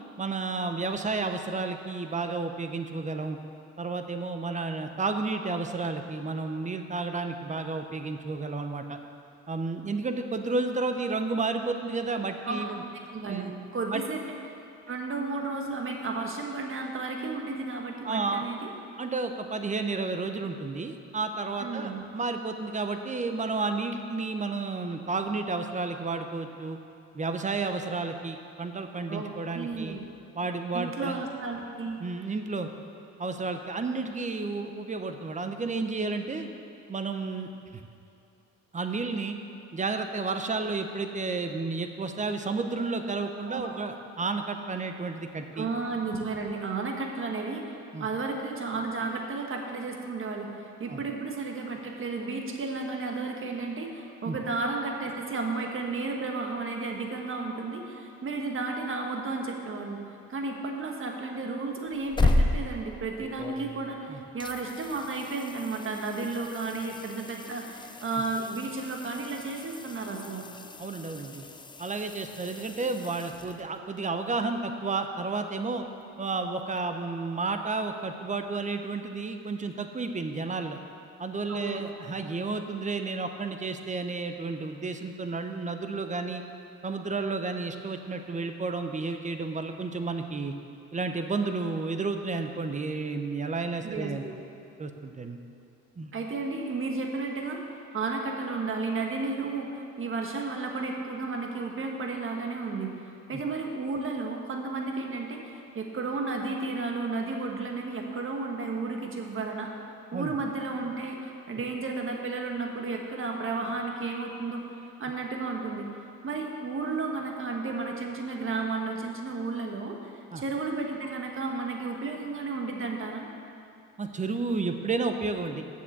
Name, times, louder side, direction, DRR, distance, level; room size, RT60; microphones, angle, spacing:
voice 1, 0.2-3.4 3.8-9.0 9.5-12.8 13.3-13.5 13.9-14.0 18.0-18.4 19.0-26.8 27.1-30.0 30.3-31.2 32.0-32.7 33.2-36.5 36.9-37.8 38.7-39.4 39.7-45.7 47.9-48.1 50.9-51.0 54.3-54.4 64.1-64.2 70.8-71.4 71.8-75.8 76.2-80.8 81.2-86.4 86.8-90.5 90.9-94.2 94.8-95.4 96.0-96.1 103.3-103.4 110.1-110.3 120.3-120.4 124.0-125.6, right 3 dB, 25° right, 7 dB, 0.7 m, -31 dB
voice 2, 12.4-12.8 13.1-14.2 14.9-18.7 21.6-22.0 29.1-29.3 29.5-30.0 30.7-32.0 43.5-43.7 45.5-60.0 60.3-70.4 81.5-81.8 93.8-94.3 96.1-102.9 103.3-109.7 110.1-114.7 115.0-115.9 116.2-123.3, right 3 dB, 45° right, 2 dB, 1.4 m, -33 dB
sound 1, 61.9-64.0 64.4-74.0 76.8-76.9, left 2 dB, 15° left, 0.5 m, -34 dB
7.2 x 6.9 x 7.3 m, 2.6 s
cardioid pair, 90°, 30 cm